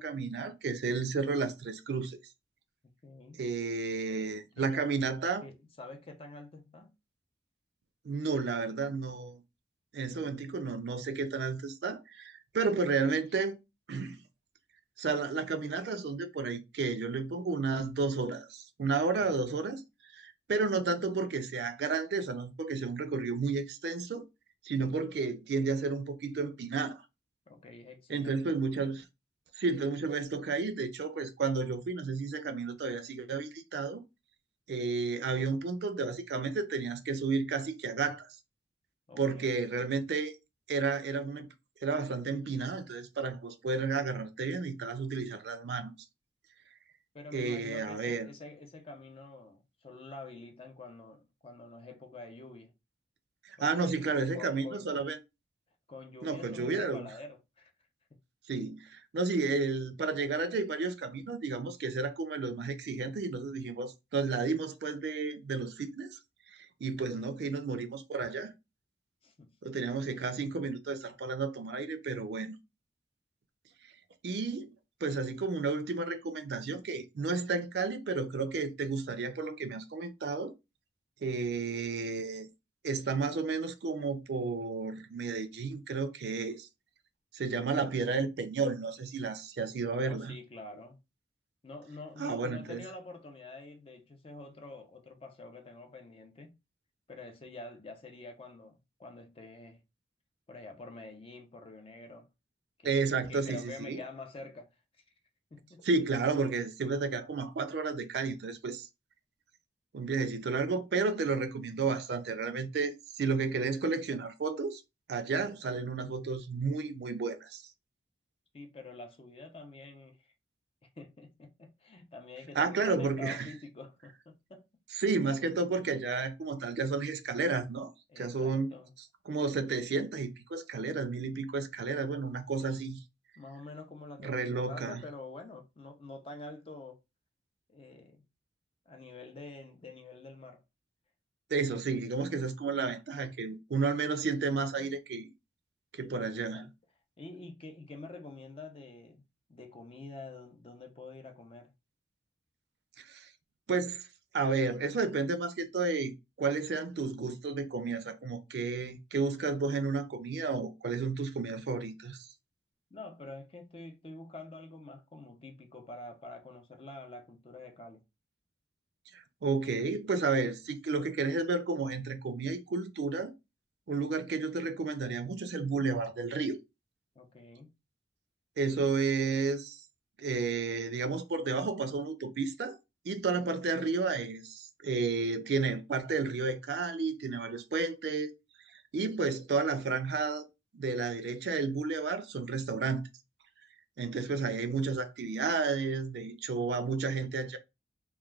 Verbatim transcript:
caminar, que es el Cerro de las Tres Cruces. Ok. Eh, la ¿Y, y caminata, qué- sabes qué tan alto está? no, la verdad, no, en ese momentico no, no sé qué tan alto está, pero pues realmente, o sea, la, la caminata son de por ahí que yo le pongo unas dos horas, una hora o dos horas, pero no tanto porque sea grande, o sea, no es porque sea un recorrido muy extenso, sino porque tiende a ser un poquito empinado. Ok, es Entonces, pues exigente. muchas, sí, entonces muchas veces toca ir. De hecho, pues cuando yo fui, no sé si ese camino todavía sigue habilitado, eh, había un punto donde básicamente tenías que subir casi que a gatas, Ok, porque realmente era, era, un emp- era bastante empinado, entonces para vos poder agarrarte bien necesitabas utilizar las manos. pero me Eh, imagino que a ese, ver, ese, ese camino solo lo habilitan cuando, cuando no es época de lluvia, ah, no, sí, porque claro, ese con, camino con, solamente, con no, lluvia con eso es un lluvia, resbaladero. sí, no, sí, el, para llegar allá hay varios caminos, digamos que ese era como de los más exigentes y nosotros dijimos, nos la dimos pues de, de los fitness y pues no, que ahí nos morimos por allá, lo teníamos que cada cinco minutos de estar parando a tomar aire, pero bueno. Y pues así como una última recomendación que no está en Cali, pero creo que te gustaría por lo que me has comentado, eh, está más o menos como por Medellín, creo que es, se llama la Piedra del Peñol, no sé si, las, si has ido a Oh, verla. sí, claro. No, no, Ah, no, bueno, no he tenido la entonces, oportunidad de ir, de hecho ese es otro, otro paseo que tengo pendiente, pero ese ya, ya sería cuando, cuando esté por allá por Medellín, por Río Negro, que, exacto, que sí, creo sí, que me sí. queda más cerca. Sí, claro, porque siempre te queda como a cuatro horas de Cali, entonces pues un viajecito largo, pero te lo recomiendo bastante. Realmente, si lo que querés es coleccionar fotos, allá salen unas fotos muy, muy buenas. Sí, pero la subida también, también hay que Ah, tener un claro, buen porque estado físico. sí, más que todo porque allá como tal ya son escaleras, ¿no? Ya son Exacto. como setecientas y pico escaleras, mil y pico escaleras, bueno, una cosa así, Más o menos como la re Torre loca. Serrano, pero bueno, no, no tan alto eh, a nivel de, de nivel del mar. Eso sí, digamos que esa es como la ventaja, que uno al menos siente más aire que, que por allá. ¿Y, y qué, y qué me recomiendas de, de comida? ¿Dó- ¿Dónde puedo ir a comer? Pues, a ver, eso depende más que todo de cuáles sean tus gustos de comida, o sea, como qué, qué buscas vos en una comida o cuáles son tus comidas favoritas. No, pero es que estoy, estoy buscando algo más como típico para, para conocer la, la cultura de Cali. Ok, pues a ver, si lo que quieres es ver como entre comida y cultura, un lugar que yo te recomendaría mucho es el Boulevard del Río. Ok, Eso es, eh, digamos, por debajo pasa una autopista y toda la parte de arriba es, eh, tiene parte del río de Cali, tiene varios puentes y pues toda la franja de la derecha del bulevar son restaurantes. Entonces pues ahí hay muchas actividades, de hecho va mucha gente allá.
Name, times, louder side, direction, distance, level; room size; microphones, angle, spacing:
voice 1, 0.0-2.2 3.3-5.4 8.0-9.4 9.9-13.6 13.9-14.2 15.0-19.8 20.2-24.3 24.6-27.0 28.1-29.0 29.6-34.0 34.7-38.3 39.2-40.4 40.7-41.5 41.8-45.9 47.3-48.3 53.5-55.2 56.2-57.1 58.5-66.1 66.5-68.5 69.6-72.6 74.2-74.7 75.0-80.5 81.2-82.5 82.8-86.7 87.3-90.4 92.2-92.8 102.8-103.6 103.9-104.0 105.8-108.9 109.9-114.8 115.1-117.6 122.6-123.5 125.0-128.7 129.3-133.0 134.2-135.0 141.5-145.3 145.9-146.7 153.1-153.3 153.7-154.0 154.3-162.3 169.1-173.3 173.9-176.6 178.6-179.8 180.2-182.8 183.0-188.3 188.9-190.5 190.7-193.1 194.0-197.6, right 4 dB, 65° right, 0.4 m, -32 dB
voice 2, 3.0-3.4 4.6-4.8 5.4-6.9 10.1-10.5 19.0-19.3 27.5-28.4 39.1-39.6 47.1-52.7 53.6-54.9 55.9-57.7 67.1-67.3 69.2-69.5 81.2-81.6 89.9-91.0 91.6-96.6 97.1-99.8 100.5-102.3 102.8-103.0 103.3-104.7 105.5-105.9 118.5-120.3 121.0-124.6 128.1-128.9 133.4-137.0 137.7-138.2 138.9-140.6 146.1-146.7 147.2-149.2 149.5-151.7 162.9-168.0 177.2-177.7, left 2 dB, 30° left, 0.5 m, -47 dB
2.3 x 2.2 x 3.1 m
head